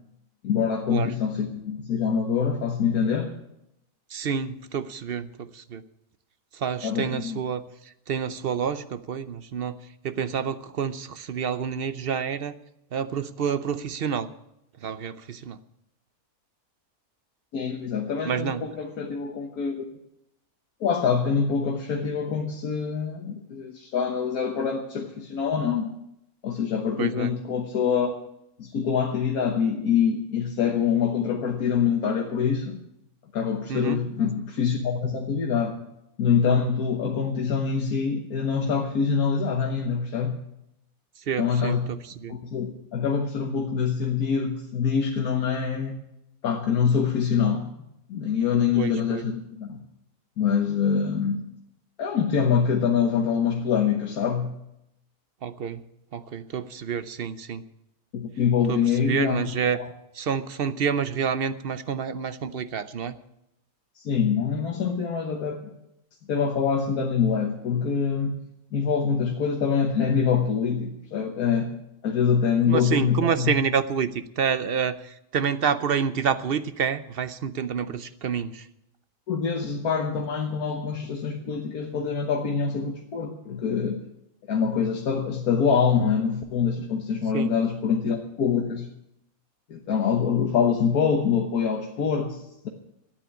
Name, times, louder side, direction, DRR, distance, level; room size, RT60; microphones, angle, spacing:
voice 1, 0.4-3.4 6.8-7.4 17.5-20.0 20.8-26.0 26.4-28.1 28.6-32.8 33.3-35.8 36.2-40.4 41.4-41.9 42.3-46.0 46.4-47.7 48.1-49.8 50.4-51.4 52.0-54.5 58.1-59.4 59.8-59.9 63.9-65.7 66.3-68.4 68.7-71.7 72.0-73.5 79.3-84.0 84.5-88.9 89.7-92.7, left 6 dB, 80° left, 2 dB, 1.7 m, -25 dB
voice 2, 4.1-5.8 6.5-12.5 12.9-14.3 14.8-15.6 18.2-18.6 27.0-27.3 33.7-34.0 41.3-42.3 48.8-49.2 55.4-55.8 56.1-57.6 58.7-58.8 59.1-59.8 60.1-63.1 72.7-78.7 87.3-87.5, right 7 dB, 55° right, 13 dB, 0.7 m, -28 dB
13.0 x 9.5 x 8.4 m, 0.82 s
omnidirectional pair, 1.6 m